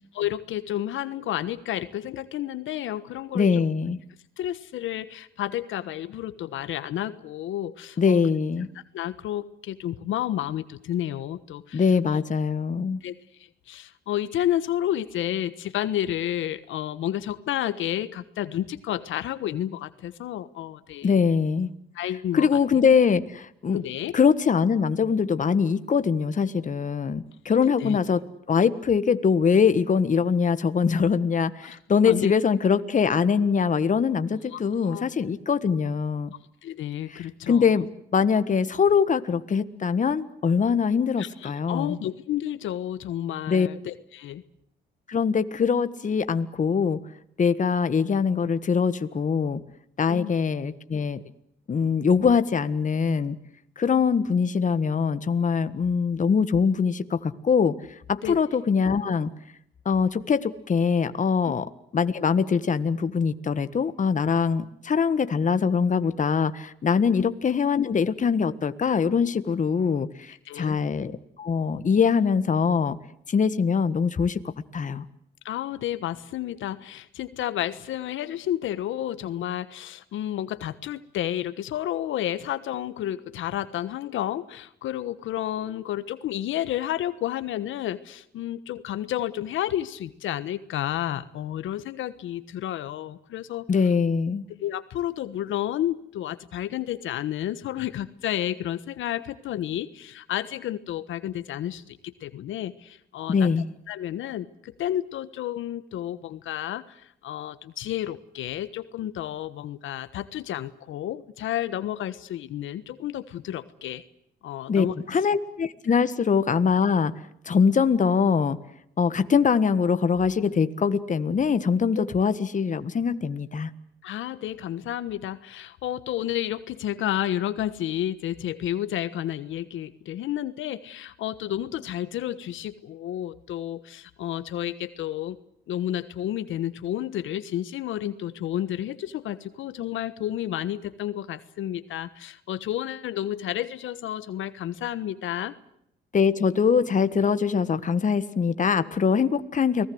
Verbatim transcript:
어 '이렇게 좀 하는 거 아닐까?' 이렇게 생각했는데 어 그런 거를 좀 네. 제가 스트레스를 받을까 봐 일부러 또 말을 안 하고 어 그러지 네. 않았나 그렇게 좀 고마운 마음이 또 드네요. 또 네 어 맞아요. 네네. 어 이제는 서로 이제 집안일을 어 뭔가 적당하게 각자 눈치껏 잘하고 있는 것 같아서 어 네. 네. 다행인 것 그리고 같아요. 근데 음 네네. 그렇지 않은 남자분들도 많이 있거든요 사실은. 결혼하고 네네. 나서 와이프에게 "너 왜 이건 이러냐 저건 저러냐. 너네 아 네. 집에선 그렇게 안 했냐." 막 이러는 남자들도 아. 사실 있거든요. 네네. 그렇죠. 근데 만약에 서로가 그렇게 했다면 얼마나 아 힘들었을까요? 너무 힘들죠 네. 정말. 네네. 그런데 그러지 않고 내가 얘기하는 거를 들어주고 음. 나에게 이렇게 음 요구하지 않는 그런 분이시라면 정말 음 너무 좋은 분이실 것 같고 앞으로도 네네. 그냥 어 좋게 좋게 음. 어 만약에 마음에 들지 않는 부분이 있더라도 '아 나랑 살아온 게 달라서 그런가 보다. 나는 이렇게 해 왔는데 이렇게 하는 게 어떨까?' 요런 식으로 네네. 잘 어 이해하면서 지내시면 너무 좋으실 것 같아요. 아 네 맞습니다. 진짜 말씀을 해 주신 대로 정말 음 뭔가 다툴 때 이렇게 서로의 사정 그리고 자랐던 환경 그리고 그런 거를 쪼끔 이해를 하려고 하면은 음 좀 '감정을 좀 헤아릴 수 있지 않을까?' 어 이런 생각이 들어요. 그래서 네. 네 앞으로도 물론 또 아직 발견되지 않은 서로의 각자의 그런 생활 패턴이 아직은 또 발견되지 않을 수도 있기 때문에 어 네. 나타난다면은 그때는 또 좀 또 뭔가 어 좀 지혜롭게 쪼끔 더 뭔가 다투지 않고 잘 넘어갈 수 있는 쪼끔 더 부드럽게 어 네. 넘어갈 한 수 해 지날수록 아마 점점 더 어 같은 방향으로 걸어가시게 될 거기 때문에 점점 더 좋아지시리라고 생각됩니다. 아 네 감사합니다. 어 또 오늘 이렇게 제가 여러 가지 이제 제 배우자에 관한 이야기를 했는데 어 또 너무 또 잘 들어 주시고 또 어 저에게 또 너무나 도움이 되는 조언들을 진심 어린 또 조언들을 해 주셔 가지고 정말 도움이 많이 됐던 것 같습니다. 어 조언을 너무 잘해 주셔서 정말 감사합니다. 네 저도 잘 들어 주셔서 감사했습니다. 앞으로 행복한 결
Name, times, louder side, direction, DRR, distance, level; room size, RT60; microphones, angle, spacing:
voice 1, 0.1-3.6 4.4-8.2 8.9-11.8 12.1-12.2 13.0-13.1 13.7-21.2 21.9-22.5 23.7-24.1 27.8-28.0 31.6-31.8 32.0-32.3 34.5-34.6 34.8-35.0 36.6-37.7 41.2-44.4 50.1-50.3 58.2-58.4 61.5-61.6 67.1-67.2 70.5-70.8 75.4-93.6 94.6-103.5 103.9-106.8 107.2-114.0 114.4-114.9 122.0-122.1 124.0-135.4 135.7-145.5, left 12 dB, 80° left, 13 dB, 1.3 m, -31 dB
voice 2, 3.3-4.0 8.0-8.7 11.7-13.0 21.0-21.7 22.3-23.8 24.1-36.3 37.1-37.9 38.1-42.0 43.5-43.7 45.1-47.0 47.4-49.6 50.0-51.2 51.7-53.4 53.8-57.8 58.1-59.3 59.8-61.7 61.9-73.0 73.3-74.4 74.7-75.0 93.7-94.4 103.3-103.7 114.7-117.1 117.4-118.6 119.0-123.7 146.1-149.9, left 6 dB, 40° left, 12 dB, 1.6 m, -23 dB
30.0 x 19.5 x 7.9 m, 0.72 s
cardioid pair, 90°, 20 cm